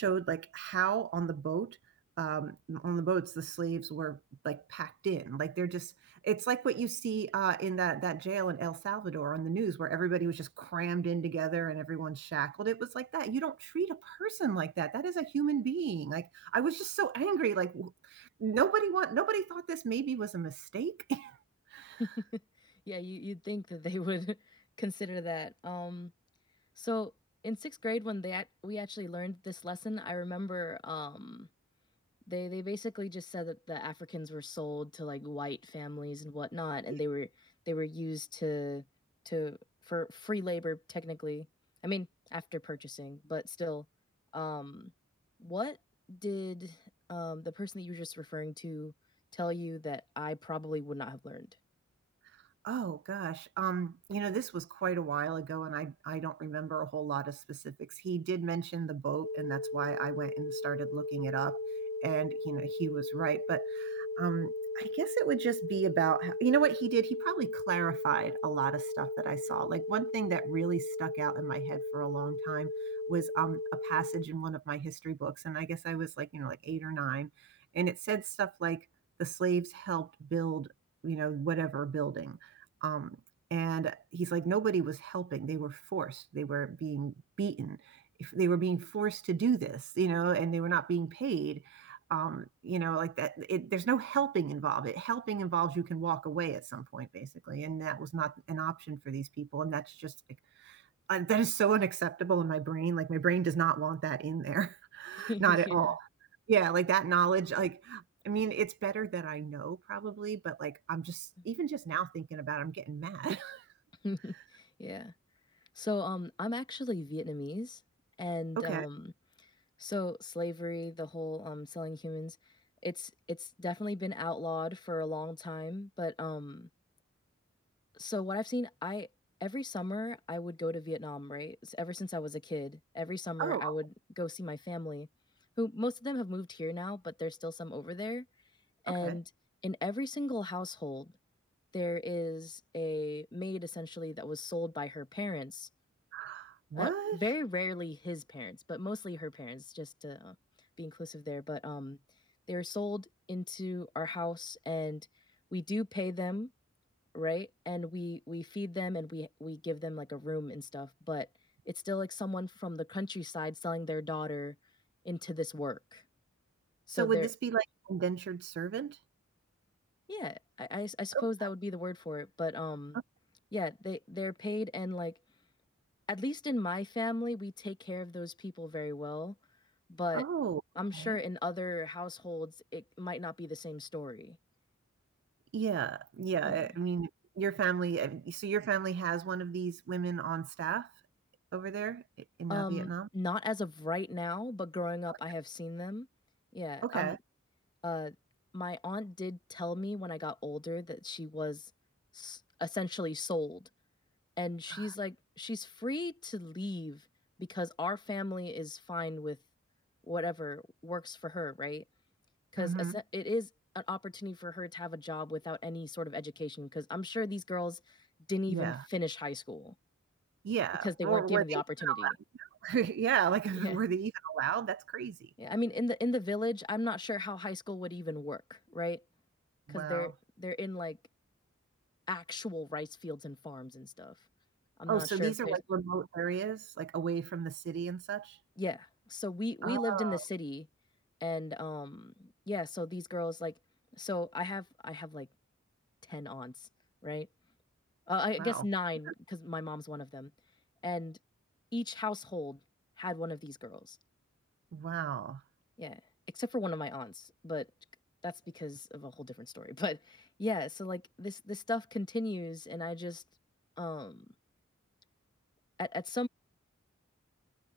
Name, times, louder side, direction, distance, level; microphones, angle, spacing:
voice 1, 0.0-1.8 2.2-4.2 4.4-21.4 21.7-22.2 52.6-78.9 79.2-80.7 81.0-83.2 83.5-100.1 100.6-106.1 106.5-113.7 118.6-118.9 133.4-133.7 138.9-139.2 146.1-147.2 166.9-169.0 171.1-171.5 180.1-180.6 180.9-181.2 185.5-187.1 187.4-190.9 191.5-192.0 192.4-193.1 195.1-195.2 196.8-197.2 204.7-204.9 212.6-212.9 218.5-218.8 220.4-225.3 229.7-230.1 234.9-238.4 239.6-240.2 248.4-248.6 254.7-255.4, right 7 dB, 55° right, 0.3 m, -33 dB
voice 2, 22.0-26.1 26.8-27.1 27.4-31.5 32.3-38.8 39.2-39.6 39.8-41.5 41.8-43.8 44.3-44.9 45.4-45.8 46.1-46.8 47.1-48.9 49.3-51.5 105.1-105.9 114.0-115.1 115.8-117.8 118.2-119.1 119.4-119.5 119.8-122.4 122.8-126.7 128.0-129.1 129.4-133.9 134.2-135.1 135.6-138.2 138.8-139.2 139.6-141.1 141.7-145.7 146.7-150.3 150.8-152.0 152.5-155.0 155.5-156.5 157.1-161.3 161.7-164.5 165.0-166.0 166.9-167.3 170.1-173.0 173.5-175.2 176.1-179.3 179.9-180.2 180.7-184.4 186.4-186.6 192.5-196.1 196.5-197.2 197.8-198.1 198.5-201.7 202.1-203.7 204.4-207.0 207.4-209.4 210.1-211.8 212.5-213.5 213.7-218.0 218.3-219.7 220.8-222.1 223.6-223.8 225.4-229.0 229.7-231.0 232.1-234.1 234.8-235.6 238.6-240.7 241.2-243.5 244.0-245.3 246.1-246.7 247.0-247.3 248.1-250.3 250.8-251.2 251.7-252.6 253.0-254.0 255.8-256.0 256.3-257.7 258.2-263.2 263.8-264.3 265.8-266.3, left 2 dB, 20° left, 0.9 m, -37 dB
sound 1, 59.2-74.3, left 2 dB, 70° left, 0.7 m, -36 dB
head